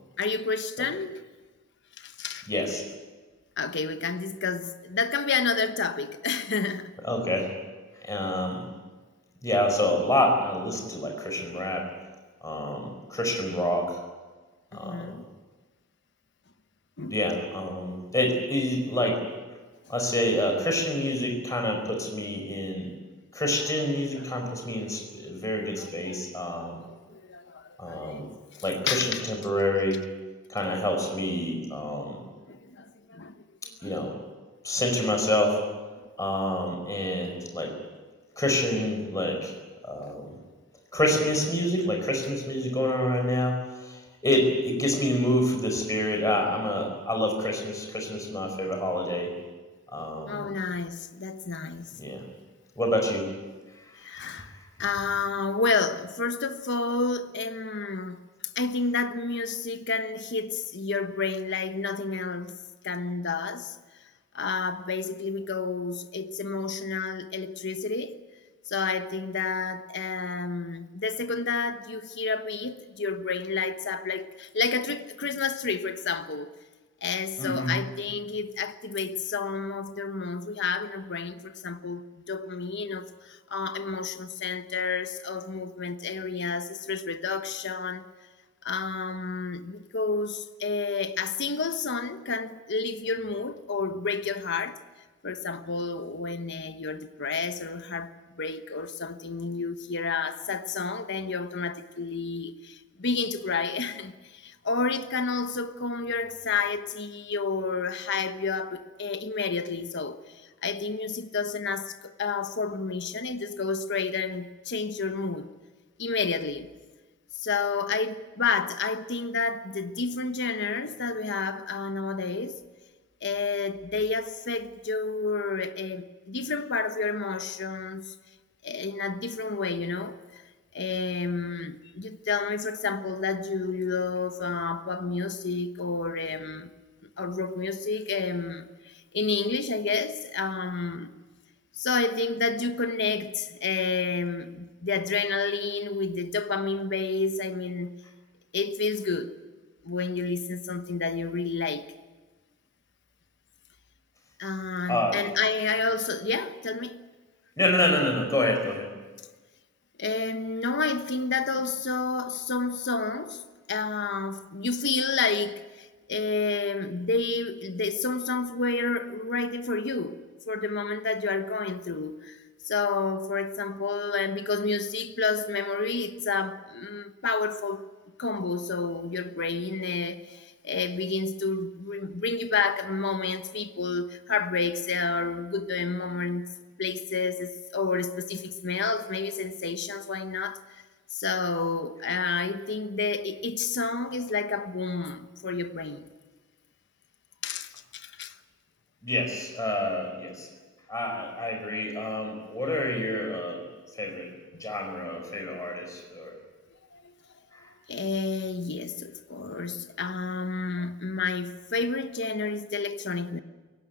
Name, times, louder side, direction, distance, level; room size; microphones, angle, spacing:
voice 1, 0.2-1.2 2.0-2.5 3.6-6.9 11.5-11.7 14.7-15.3 17.0-17.2 25.8-26.3 26.6-28.3 28.9-29.3 32.5-33.4 50.3-51.9 54.0-54.5 54.8-58.2 58.5-62.6 62.8-63.8 64.3-68.2 68.7-76.5 77.0-88.0 88.6-94.8 95.2-98.1 98.4-110.2 110.6-115.5 116.0-116.7 117.4-122.6 123.2-128.1 128.6-130.4 130.7-136.7 137.2-141.1 141.8-147.9 148.5-149.3 149.8-151.8 154.4-157.1 160.0-163.4 163.7-170.2 170.5-172.4 172.6-177.8 178.2-186.5 186.8-190.6 191.1-196.1 197.4-198.3 204.5-204.6 206.9-207.0 207.9-213.4, left 4 dB, 60° left, 1.2 m, -30 dB
voice 2, 2.5-2.8 7.1-7.5 8.0-8.6 9.4-11.9 12.4-14.0 14.7-15.1 17.1-19.2 19.9-22.9 23.3-26.8 27.8-28.2 28.6-30.0 30.5-32.2 33.8-34.1 34.6-35.6 36.2-37.7 38.4-39.5 39.8-40.3 40.9-49.3 49.9-50.5 52.0-52.2 52.8-53.3 54.2-54.3 77.4-77.8 154.9-155.2 157.6-158.9 199.0-200.5 200.9-203.6 204.0-204.3 204.6-206.4 207.5-207.7, left 1 dB, 15° left, 4.6 m, -27 dB
22.5 x 17.5 x 9.3 m
head